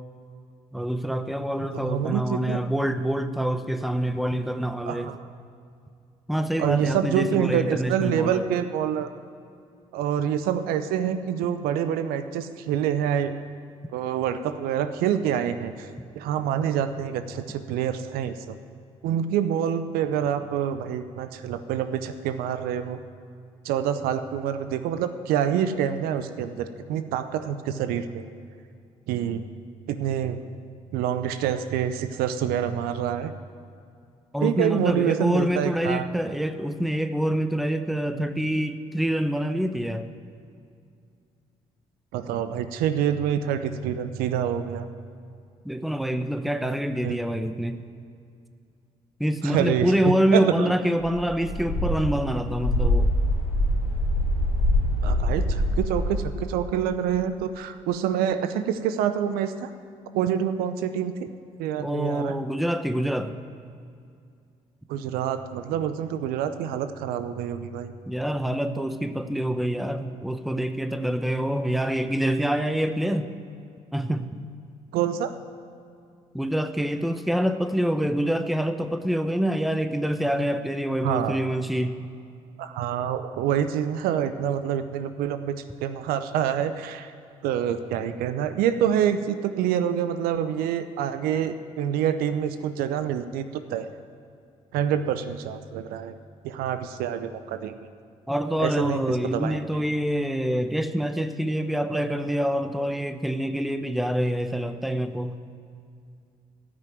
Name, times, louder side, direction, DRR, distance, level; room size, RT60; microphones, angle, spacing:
voice 1, 0.7-5.1 6.3-8.4 34.3-40.1 45.6-47.8 49.2-53.1 61.8-63.3 68.1-73.3 73.9-74.4 76.3-82.0 98.3-105.4, equal, ahead, 9 dB, 0.8 m, -26 dB
voice 2, 1.7-2.6 4.9-5.2 6.6-9.1 9.9-13.4 13.9-15.9 16.2-18.6 19.0-23.0 23.6-28.2 29.1-29.4 29.9-30.4 30.9-33.3 34.4-36.1 42.1-44.9 47.0-47.2 49.4-50.7 55.0-59.7 60.1-61.3 61.6-62.4 64.9-67.9 74.9-75.3 81.0-81.4 82.6-85.6 85.8-87.1 87.4-93.9 94.7-96.2 96.4-97.8 98.6-99.8, right 9 dB, 75° right, 10 dB, 0.6 m, -26 dB
sound 1, 51.0-56.2, left 1 dB, 85° left, 3.4 m, -24 dB
13.0 x 6.2 x 9.4 m, 2.4 s
hypercardioid pair, 50°, 16 cm